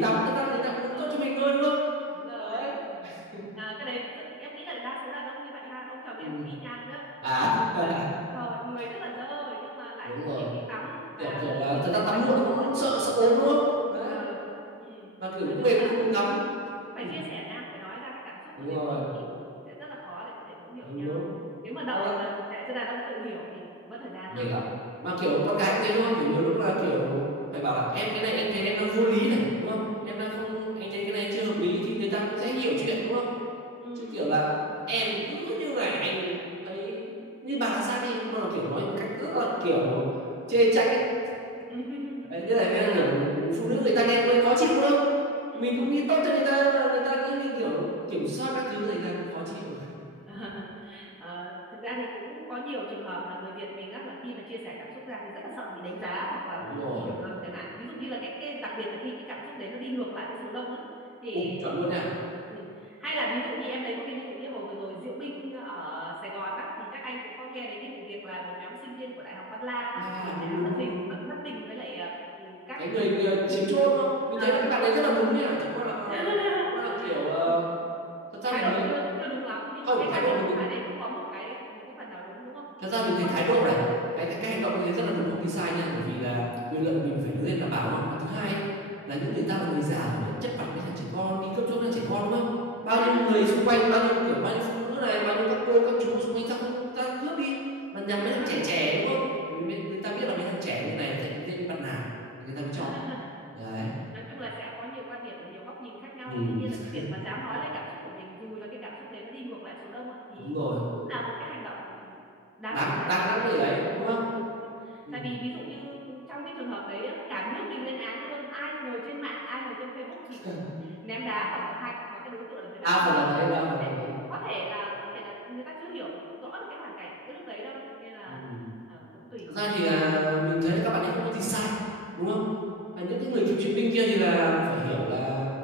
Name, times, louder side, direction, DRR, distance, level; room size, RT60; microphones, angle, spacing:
voice 1, 0.0-1.8 2.4-2.7 3.0-3.4 6.2-6.4 7.2-8.0 10.0-10.5 11.2-13.6 13.9-14.2 15.2-16.4 18.6-19.1 20.8-21.3 21.9-22.1 24.3-24.6 25.0-27.2 27.5-33.2 34.0-34.6 34.9-40.0 40.5-41.0 42.3-45.1 45.6-49.8 56.6-57.1 61.3-62.1 70.0-71.1 72.8-76.2 76.7-77.6 78.3-78.8 79.9-80.6 82.8-83.8 84.2-88.6 89.1-92.4 92.8-97.6 97.9-99.2 99.5-102.0 102.4-102.9 103.5-103.9 106.3-107.0 110.3-110.8 112.7-114.2 115.1-115.3 120.4-120.6 122.8-124.2 128.3-128.6 129.5-131.7 132.2-132.4 133.0-135.5, right 1 dB, 50° right, -8 dB, 3.1 m, -27 dB
voice 2, 0.6-1.2 2.1-3.0 3.5-7.1 7.4-7.9 8.3-11.4 11.7-12.2 12.5-12.7 13.3-13.5 14.1-15.1 15.5-16.0 16.9-19.4 19.7-21.2 21.6-24.5 30.0-30.6 33.8-34.9 41.7-42.2 42.8-43.1 45.5-45.9 47.5-47.8 50.3-60.8 61.2-72.1 72.4-73.6 74.4-74.9 76.1-77.6 78.5-82.7 83.2-83.9 84.4-84.6 92.9-93.4 95.9-96.2 98.2-98.6 102.7-103.2 103.7-112.2 112.6-113.7 114.3-120.8 121.0-123.9 124.3-128.4 128.9-129.7 132.5-132.7, right 1 dB, ahead, -11 dB, 2.1 m, -37 dB
17.0 x 9.2 x 2.9 m, 2.5 s
head